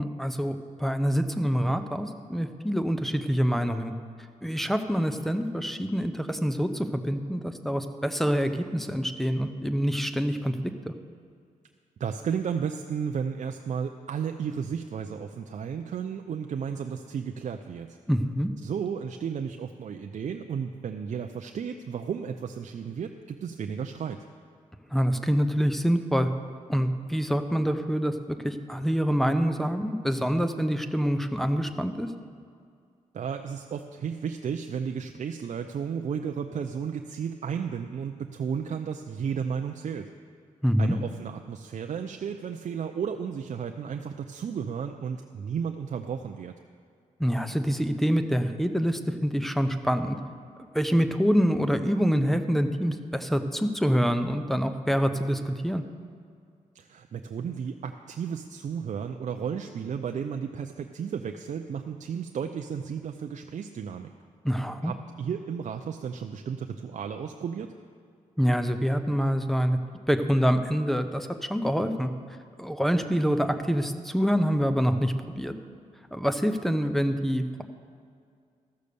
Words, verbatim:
Also bei einer Sitzung im Rathaus hatten wir viele unterschiedliche Meinungen. Wie schafft man es denn, verschiedene Interessen so zu verbinden, dass daraus bessere Ergebnisse entstehen und eben nicht ständig Konflikte? Das gelingt am besten, wenn erstmal alle ihre Sichtweise offen teilen können und gemeinsam das Ziel geklärt wird. Mhm. So entstehen nämlich oft neue Ideen und wenn jeder versteht, warum etwas entschieden wird, gibt es weniger Streit. Ah, das klingt natürlich sinnvoll. Und wie sorgt man dafür, dass wirklich alle ihre Meinung sagen, besonders wenn die Stimmung schon angespannt ist? Da ist es oft hi- wichtig, wenn die Gesprächsleitung ruhigere Personen gezielt einbinden und betonen kann, dass jede Meinung zählt. Eine Mhm. offene Atmosphäre entsteht, wenn Fehler oder Unsicherheiten einfach dazugehören und niemand unterbrochen wird. Ja, also diese Idee mit der Redeliste finde ich schon spannend. Welche Methoden oder Übungen helfen den Teams besser zuzuhören und dann auch fairer zu diskutieren? Methoden wie aktives Zuhören oder Rollenspiele, bei denen man die Perspektive wechselt, machen Teams deutlich sensibler für Gesprächsdynamik. Aha. Habt ihr im Rathaus denn schon bestimmte Rituale ausprobiert? Ja, also wir hatten mal so eine Feedbackrunde am Ende. Das hat schon geholfen. Rollenspiele oder aktives Zuhören haben wir aber noch nicht probiert. Was hilft denn, wenn die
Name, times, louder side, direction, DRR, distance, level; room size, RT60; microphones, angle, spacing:
voice 1, 0.0-3.9 4.4-10.5 10.8-10.9 18.1-18.5 24.9-26.3 26.7-32.1 40.6-41.0 47.2-50.2 50.7-55.8 64.4-64.9 68.4-69.8 70.1-72.1 72.6-75.5 76.1-77.6, equal, ahead, 9 dB, 0.8 m, -26 dB
voice 2, 12.0-18.0 18.6-24.2 33.1-40.1 40.8-46.6 56.7-64.1 64.8-67.7, right 7 dB, 60° right, 5 dB, 0.5 m, -33 dB
13.5 x 6.3 x 6.8 m, 2.2 s
cardioid pair, 75°, 14 cm